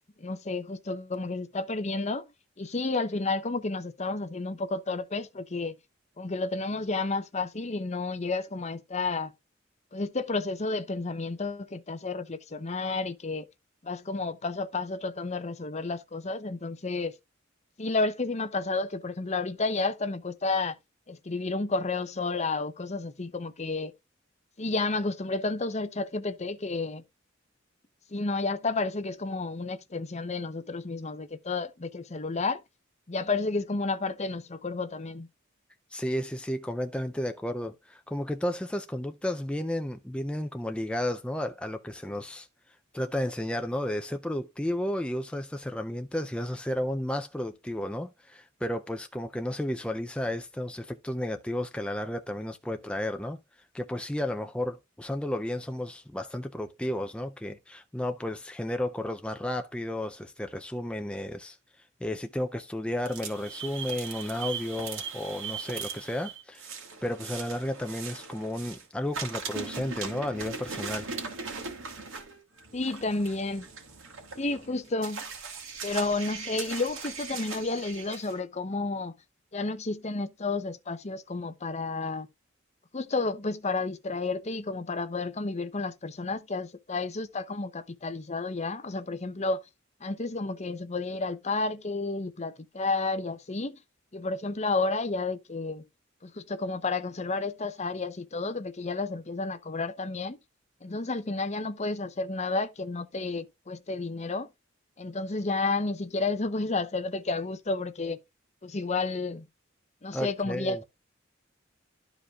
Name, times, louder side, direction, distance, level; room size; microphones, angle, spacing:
voice 1, 0.2-2.3 2.6-5.8 6.2-9.3 9.9-13.5 13.8-17.1 17.8-20.8 21.1-23.9 24.6-27.0 28.1-32.6 33.1-35.3 72.7-73.7 74.4-75.2 75.8-79.1 79.5-82.3 82.9-89.6 90.0-93.8 94.1-95.8 96.2-100.4 100.8-104.5 105.0-108.2 108.6-109.5 110.0-110.8, left 3 dB, 35° left, 0.8 m, -31 dB
voice 2, 35.9-42.5 42.9-53.4 53.7-71.1 110.1-110.8, left 1 dB, 5° left, 0.5 m, -33 dB
sound 1, 63.0-68.8 69.1-78.3, right 5 dB, 70° right, 2.7 m, -39 dB
13.0 x 5.0 x 2.4 m
head